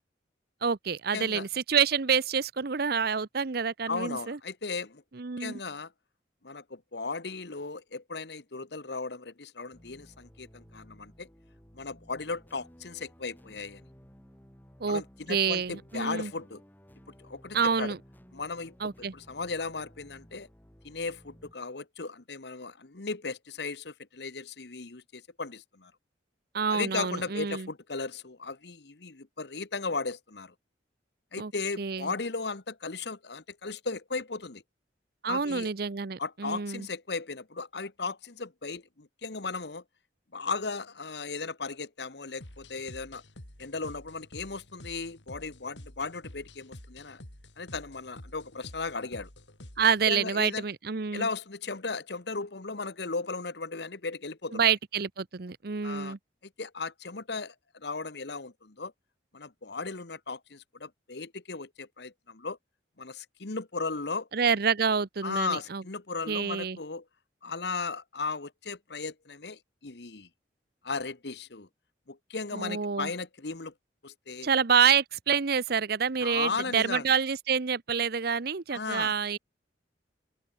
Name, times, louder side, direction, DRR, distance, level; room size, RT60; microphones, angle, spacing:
voice 1, 0.6-4.4 5.1-5.5 14.8-15.0 15.3-16.3 17.5-18.0 18.8-19.1 26.5-27.7 31.4-31.5 31.8-32.1 35.2-36.9 49.8-51.3 54.5-56.2 64.3-65.8 66.3-66.8 72.5-73.1 74.4-79.4, right 6 dB, 55° right, 0.7 m, -27 dB
voice 2, 1.1-1.5 3.9-5.0 5.4-5.9 6.4-11.3 11.7-13.8 14.9-16.6 17.2-17.9 18.3-20.5 20.8-25.9 26.7-30.5 31.3-34.6 35.2-35.7 36.2-39.8 40.3-43.2 43.6-47.2 47.6-49.3 50.1-50.6 51.1-54.6 55.8-56.1 56.6-58.9 59.3-62.6 63.0-64.3 65.2-67.0 67.4-70.3 70.8-71.7 72.1-73.7 74.0-74.5 76.2-77.1 78.7-79.1, left 4 dB, 65° left, 1.2 m, -36 dB
sound 1, 9.7-21.5, equal, 10° left, 2.9 m, -56 dB
sound 2, 42.4-50.1, left 1 dB, 85° left, 4.7 m, -49 dB
open air
head